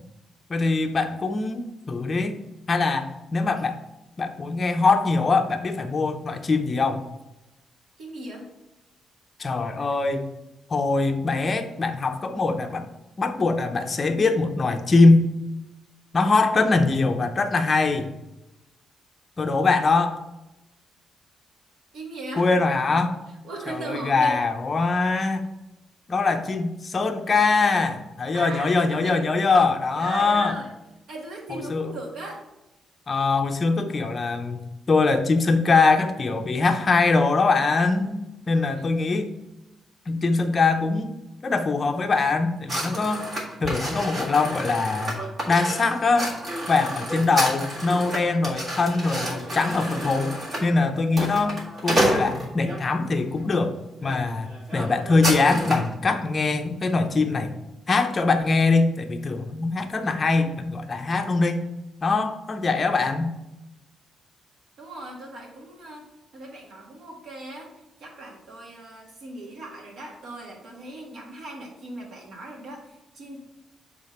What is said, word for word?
Vậy thì bạn cũng thử đi. Hay là nếu mà bạn bạn muốn nghe hót nhiều á, bạn biết phải mua loại chim gì không? Chim gì vậy? Trời ơi, hồi bé bạn học cấp một là bạn bắt buộc là bạn sẽ biết một loài chim nó hót rất là nhiều và rất là hay. Tôi đố bạn đó. Chim gì vậy? Quên rồi hả? Ủa, Trời ơi tưởng biết. gà quá. Đó là chim sơn ca. Thấy chưa? Nhớ chưa? Nhớ chưa? Nhớ chưa? Đó. À, ê, tôi thích chim Hồi mừng xưa, được á. à, hồi xưa cứ kiểu là tôi là chim sơn ca các kiểu vì hát hay đồ đó bạn. Nên là tôi nghĩ chim sơn ca cũng rất là phù hợp với bạn. Tại vì nó có thường nó có một bộ lông gọi là đa sắc á, vàng ở trên đầu, nâu đen rồi thân rồi trắng ở phần bụng, nên là tôi nghĩ nó cũng gọi là để ngắm thì cũng được, mà để bạn thư giãn bằng cách nghe cái loài chim này hát cho bạn nghe đi, tại vì thường nó hát rất là hay, mình gọi là hát luôn đi. Đó nó vậy đó bạn. Đúng rồi, tôi thấy cũng ờ, tôi thấy bạn nói cũng ok á. Chắc là tôi ờ, suy nghĩ lại rồi đó. Tôi là tôi thấy nhắm hai loại chim mà bạn nói rồi đó. Chim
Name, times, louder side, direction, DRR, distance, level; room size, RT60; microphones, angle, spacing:
voice 1, 0.5-2.3 2.7-3.8 4.2-7.0 9.4-10.3 10.7-12.8 13.2-15.2 16.1-18.1 19.4-20.2 22.4-23.2 23.7-25.5 26.1-30.5 31.5-31.9 33.1-38.2 38.5-39.3 40.1-41.1 41.4-43.3 43.6-45.2 45.5-46.3 46.7-50.4 50.6-51.6 51.8-57.6 57.9-61.7 62.0-63.3, left 3 dB, 25° left, 6 dB, 0.6 m, -22 dB
voice 2, 8.0-8.5 21.9-22.5 23.4-24.4 28.3-29.2 29.9-30.7 31.1-32.5 38.7-38.8 64.8-73.4, right 2 dB, 55° right, -1 dB, 1.7 m, -38 dB
sound 1, 42.7-52.8 53.4-53.6 54.0-54.2 54.4-55.9, right 1 dB, 35° right, 1.7 m, -29 dB
6.8 x 3.6 x 4.3 m, 0.97 s
cardioid pair, 160°, 0 cm